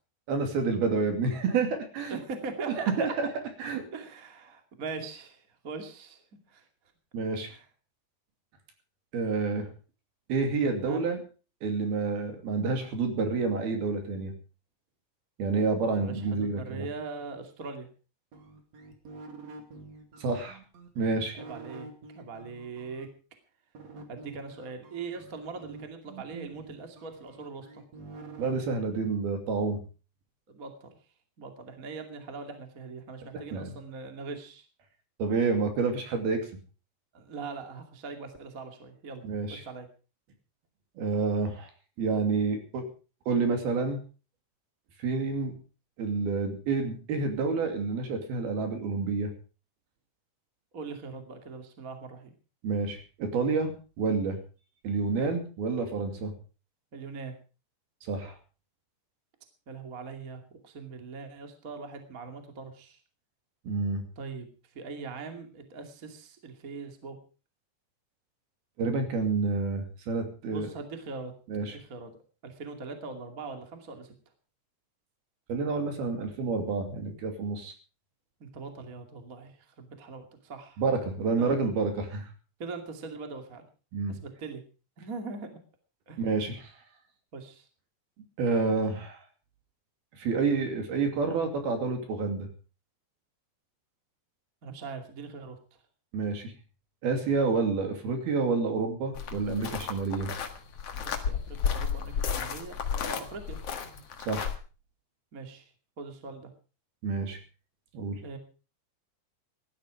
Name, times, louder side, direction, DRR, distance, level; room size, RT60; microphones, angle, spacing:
voice 1, 0.3-2.2 2.7-3.3 3.6-3.8 7.1-7.5 9.1-9.7 10.3-11.2 11.6-14.3 15.4-16.9 20.2-20.6 21.0-21.4 28.4-29.8 33.5-33.7 35.2-36.5 39.2-39.6 41.0-41.7 42.0-42.9 43.3-44.0 45.0-45.5 46.0-49.3 52.6-54.4 54.8-56.3 58.1-58.4 63.7-64.0 68.8-70.7 71.5-71.8 75.5-77.7 80.8-82.3 83.9-84.2 86.2-86.7 88.4-89.2 90.2-92.5 96.1-96.5 97.0-100.3 104.3-104.5 107.0-107.4 107.9-108.2, right 4 dB, 65° right, 5 dB, 4.4 m, -29 dB
voice 2, 2.1-3.1 3.9-6.2 6.5-6.6 7.5-7.6 10.8-11.0 16.0-17.9 21.3-21.9 22.1-23.1 24.1-27.8 30.5-31.0 31.4-34.6 37.1-39.2 39.5-39.9 50.7-52.3 56.9-57.3 59.7-63.0 64.2-64.5 64.7-67.1 70.5-72.1 72.4-74.1 78.4-80.8 81.4-81.5 82.6-83.7 84.1-84.6 85.0-85.5 86.1-86.2 87.3-87.6 94.6-95.6 101.0-103.6 105.3-105.7 106.0-106.5 108.2-108.4, right 4 dB, 25° right, 5 dB, 2.0 m, -41 dB
sound 1, 18.3-23.0 23.7-28.6, right 3 dB, 45° right, 3.2 m, -47 dB
sound 2, 99.1-104.5, left 7 dB, 50° left, 2.0 m, -33 dB
17.5 x 13.0 x 5.0 m, 0.36 s
omnidirectional pair, 4.9 m